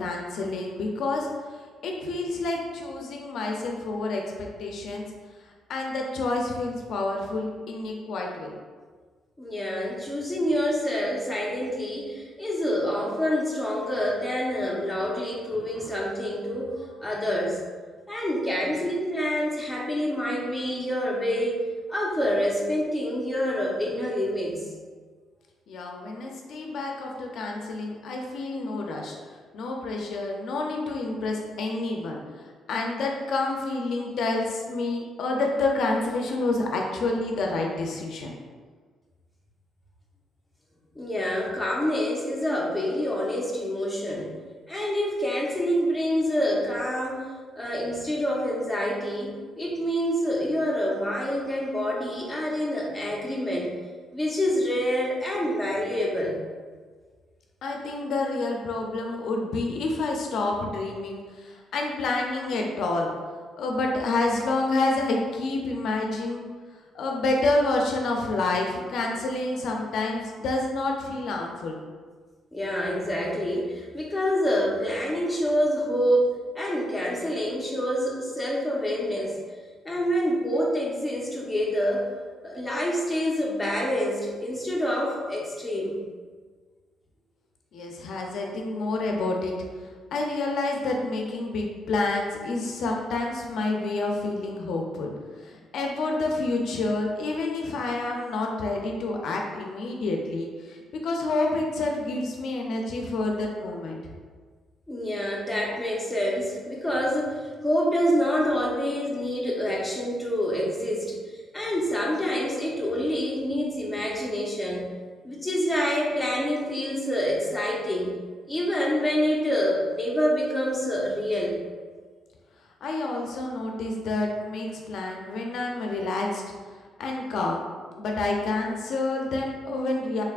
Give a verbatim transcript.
canceling because it feels like choosing myself over expectations, and the choice feels powerful in a quiet way. Yeah, choosing yourself silently is uh, often stronger than uh, loudly proving something to others. And canceling plans happily might be your way of uh, respecting your uh, inner limits. Yeah, when I stay back after canceling, I feel no rush, no pressure, no need to impress anyone. And that calm feeling tells me uh, that the cancellation was actually the right decision. Yeah, calmness is a very honest emotion. And if canceling brings uh, calm uh, instead of anxiety, it means uh, your uh, mind and body are in agreement, which is rare and valuable. I think the real problem would be if I stop dreaming and planning at all. Uh, but as long as I keep imagining a better version of life, canceling sometimes does not feel harmful. Yeah, exactly. Because uh, planning shows hope and canceling shows self awareness. And when both exist together, life stays balanced instead of extreme. Yes, as I think more about it, I realize that making big plans is sometimes my way of feeling hopeful about the future, even if I am not ready to act immediately, because hope itself gives me energy for that moment. Yeah, that makes sense because hope does not always need action to exist, and sometimes it only needs imagination, which is why planning feels uh, exciting even when it uh, never becomes uh, real. I also notice that makes plan when I'm relaxed and calm, but I cancel them when reality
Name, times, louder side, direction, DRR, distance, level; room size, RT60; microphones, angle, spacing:
voice 1, 0.0-5.0 5.7-8.5 25.7-29.2 29.5-32.2 32.7-38.3 57.6-63.1 63.6-66.5 66.9-71.8 87.7-89.5 90.1-104.0 122.8-126.4 127.0-127.6 128.0-130.2, left 2 dB, 70° left, 1 dB, 0.4 m, -28 dB
voice 2, 9.4-17.6 18.1-21.6 21.9-24.7 40.9-44.3 44.7-47.3 47.6-53.7 54.1-56.4 72.5-79.4 79.8-82.1 82.4-86.0 104.9-111.2 111.5-114.9 115.2-118.1 118.5-121.5, equal, 5° left, -3 dB, 0.8 m, -27 dB
3.5 x 3.3 x 2.4 m, 1.5 s
cardioid pair, 90°, 0 cm